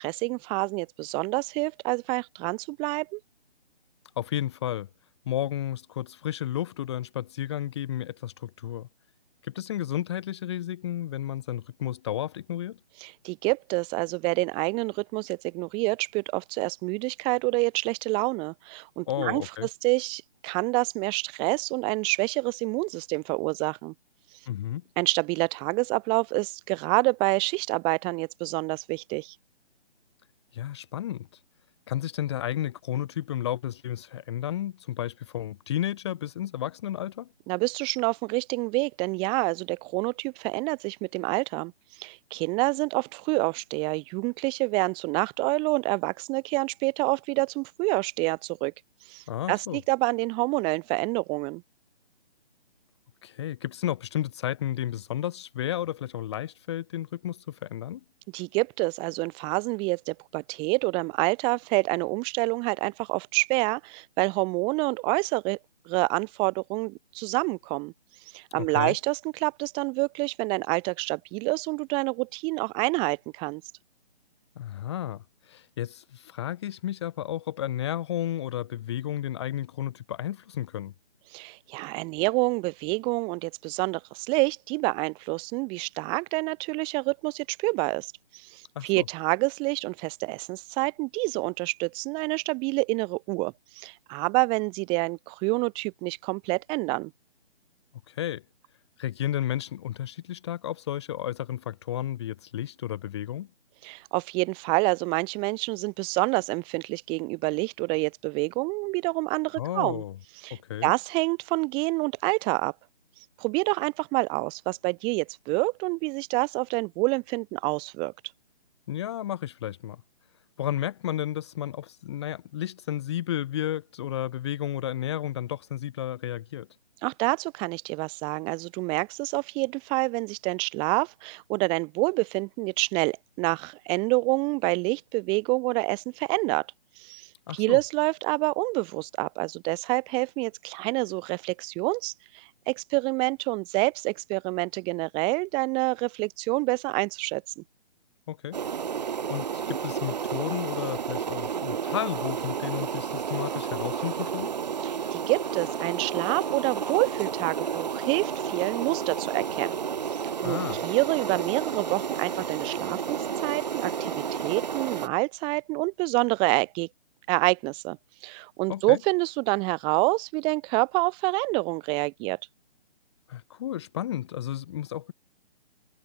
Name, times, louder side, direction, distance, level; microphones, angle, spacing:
voice 1, 0.0-3.2 13.0-19.4 19.8-23.9 25.0-29.3 37.5-41.7 42.0-48.7 49.1-51.6 58.3-65.6 65.9-67.9 68.3-73.6 81.3-88.1 88.3-97.1 103.8-110.0 110.4-112.7 113.4-118.1 127.0-136.7 137.0-137.3 137.5-147.6 154.8-159.8 160.1-160.6 160.8-166.9 167.3-168.0 168.2-172.4, right 29 dB, 15° right, 4.3 m, -27 dB
voice 2, 4.2-4.9 5.3-8.9 9.4-12.8 19.1-19.7 24.5-24.8 30.5-31.4 31.9-37.3 49.3-49.8 53.2-58.0 68.7-69.0 74.6-80.9 88.8-89.1 98.1-98.4 99.0-103.5 109.6-110.2 110.5-110.9 118.9-120.0 120.6-126.7 137.5-137.8 148.3-148.6 149.3-154.5 160.4-160.8 168.7-169.0 173.3-175.1, left 12 dB, 25° left, 2.3 m, -32 dB
sound 1, 148.5-165.1, right 7 dB, 40° right, 6.8 m, -31 dB
figure-of-eight pair, 145°, 32 cm